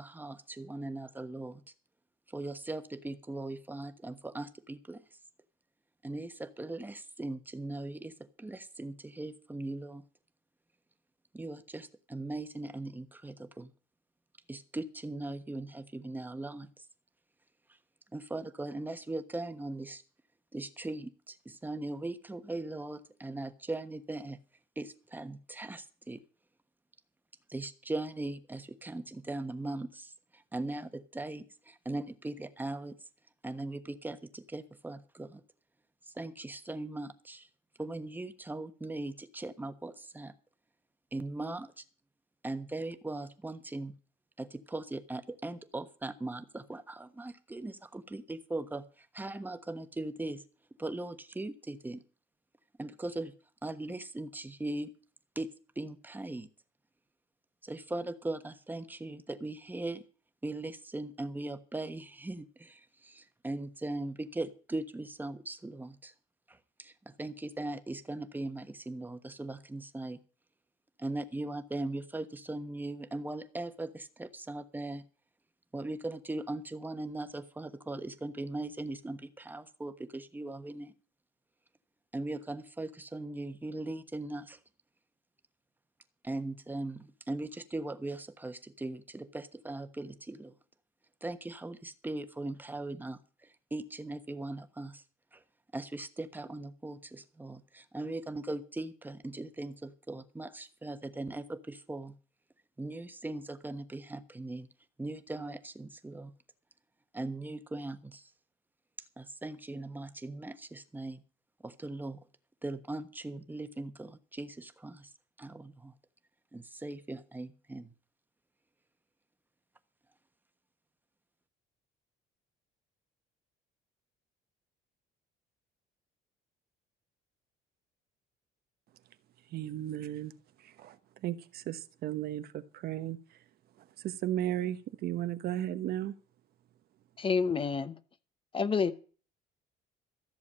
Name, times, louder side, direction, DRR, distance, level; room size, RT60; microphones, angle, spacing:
voice 1, 0.0-1.6 2.3-5.0 6.0-10.0 11.3-13.7 14.5-16.7 18.1-20.0 20.5-24.4 24.8-26.2 27.5-32.9 33.4-35.4 36.1-37.5 37.8-40.3 41.1-41.8 42.4-43.9 44.4-50.4 50.8-52.0 52.8-53.3 53.6-54.9 55.3-55.5 55.8-56.5 57.6-60.0 60.4-66.1 66.5-70.2 71.0-75.0 75.7-80.9 82.1-84.6 86.2-90.5 91.2-95.0 95.3-95.4 95.7-102.1 102.8-104.7 105.0-106.3 107.1-108.3 109.2-111.2 111.6-112.2 112.6-115.1 115.4-115.9 116.5-117.9, right 2 dB, 10° right, 10 dB, 1.2 m, -39 dB
voice 2, 129.5-130.3 130.6-131.0 131.2-133.2 134.0-136.1, right 12 dB, 65° right, 12 dB, 1.0 m, -35 dB
voice 3, 137.2-137.9 138.5-139.0, left 5 dB, 30° left, 14 dB, 0.9 m, -28 dB
14.0 x 7.1 x 8.6 m, 0.40 s
cardioid pair, 110°, 17 cm